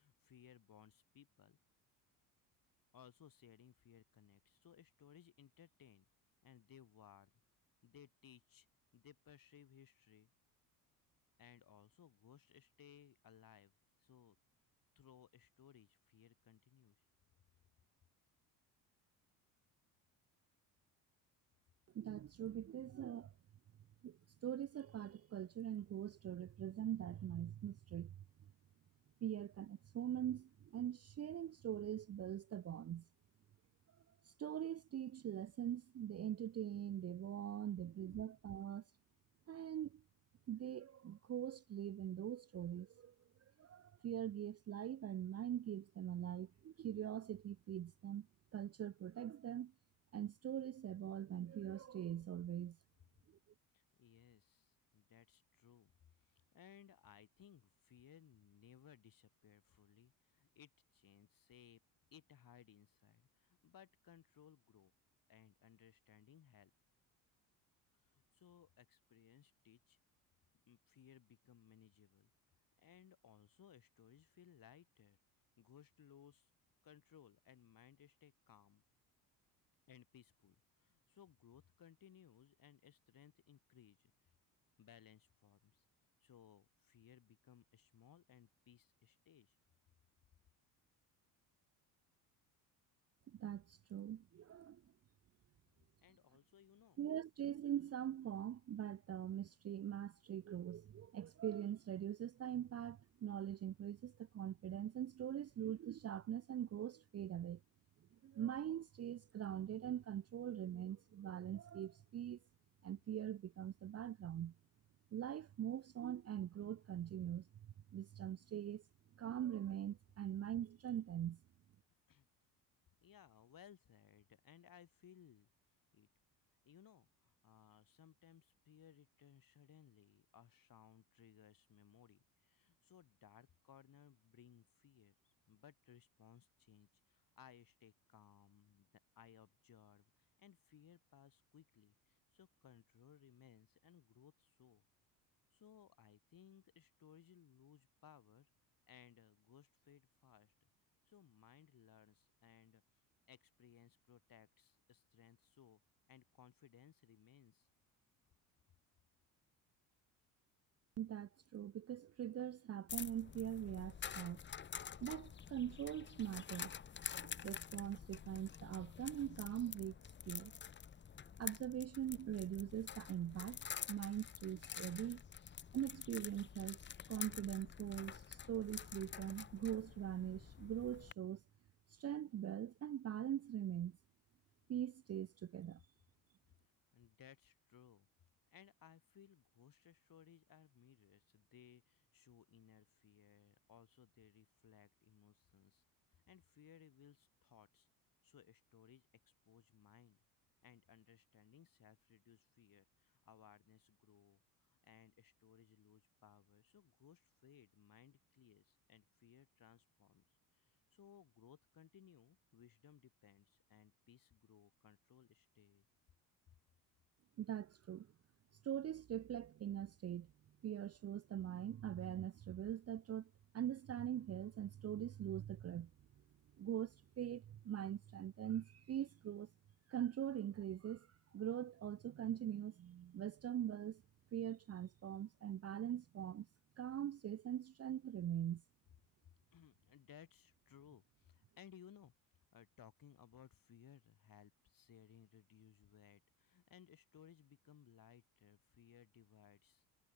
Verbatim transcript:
Fear bonds people, also sharing fear connects. So stories entertain and they warn, they teach, they perceive history, and also ghosts stay alive. So through stories, fear continues. That's true because uh, stories are part of culture and ghosts to represent that my- mystery. Fear connects humans, and sharing stories builds the bonds. Stories teach lessons, they entertain, they warn, they preserve past, and they ghosts live in those stories. Fear gives life and mind keeps them alive. Curiosity feeds them, culture protects them, and stories evolve and fear stays always. Yes, that's true. And I think fear never disappears fully. It changes shape, it hides inside. But control grow and understanding help. So experience teach, mm, fear become manageable. And also stories feel lighter. Ghost lose control and mind stay calm and peaceful. So growth continues and strength increase, balance forms. So fear become small and peace stays. That's true. And also, you know, Fear stays in some form, but uh, mystery mastery grows. Experience reduces the impact, knowledge increases the confidence, and stories lose the sharpness and ghosts fade away. Mind stays grounded and control remains, balance keeps peace, and fear becomes the background. Life moves on and growth continues. Wisdom stays, calm remains, and mind strengthens. yeah, well said. And I feel it. You know, uh, sometimes fear returns suddenly. A sound triggers memory. So dark corner bring fear, but response change. I stay calm, the I observe, and fear pass quickly. So control remains and growth show. So I think storage lose power and uh, ghost fade fast. So mind learns and experience protects strength so and confidence remains. That's true because triggers happen and fear reacts fast. But controls matter. Response defines the outcome and calm breaks fear. Observation reduces the impact, mind stays steady, and experience helps, confidence holds, stories deepen, ghosts vanish, growth shows, strength builds, and balance remains. Peace stays together. And that's true. And I feel ghost stories are mirrors. They show inner fear. Also, they reflect emotions. And fear reveals thoughts. So, stories expose mind. And understanding self reduce fear. Awareness grow. And storage lose power. So, ghost fade, mind clears, and fear transforms. So, growth continue, wisdom depends, and peace grow, control stay. That's true. Stories reflect inner state. Fear shows the mind, awareness reveals the truth, understanding heals, and stories lose the grip. Ghosts fade, mind strengthens, peace grows, control increases, growth also continues, wisdom builds, fear transforms, and balance forms, calm stays, and strength remains. That's true. And you know, uh, talking about fear helps sharing reduce weight and storage become lighter, fear divides.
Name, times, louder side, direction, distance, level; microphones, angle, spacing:
voice 1, 0.0-1.6 2.9-6.0 6.4-7.3 7.8-8.7 8.9-10.3 11.4-13.7 14.0-14.4 14.9-17.0 53.7-55.9 56.2-61.8 62.1-64.9 65.3-66.7 68.0-70.0 70.7-72.3 72.8-75.2 75.6-76.5 76.8-78.8 79.9-84.1 84.8-85.8 86.2-89.6 96.0-97.0 122.1-122.3 123.0-125.5 125.9-126.1 126.6-138.9 139.2-144.8 145.5-148.5 148.9-150.5 151.1-152.8 153.3-155.8 156.1-157.7 186.9-188.1 188.5-195.8 196.3-197.9 198.2-200.2 200.6-210.2 210.5-215.9 216.5-216.6 239.2-242.1 242.5-249.8, left 9 dB, 45° left, 6.5 m, -64 dB
voice 2, 21.9-23.3 24.0-28.1 29.2-33.0 34.2-38.8 39.5-40.0 40.5-43.1 43.6-48.3 48.5-49.7 50.1-52.8 93.3-94.8 97.0-107.6 108.2-112.4 112.8-114.5 115.1-117.5 117.9-118.8 119.2-121.4 161.0-164.4 165.0-166.7 167.2-170.0 170.3-170.5 171.4-173.6 173.9-175.2 175.7-176.8 177.1-181.4 181.9-184.0 184.7-185.8 217.4-218.1 218.6-220.3 220.6-225.9 226.6-229.5 229.9-234.0 234.3-236.5 236.8-238.6, right 10 dB, 35° right, 0.7 m, -43 dB
sound 1, 162.9-181.1, left 7 dB, 25° left, 0.8 m, -49 dB
hypercardioid pair, 65°, 45 cm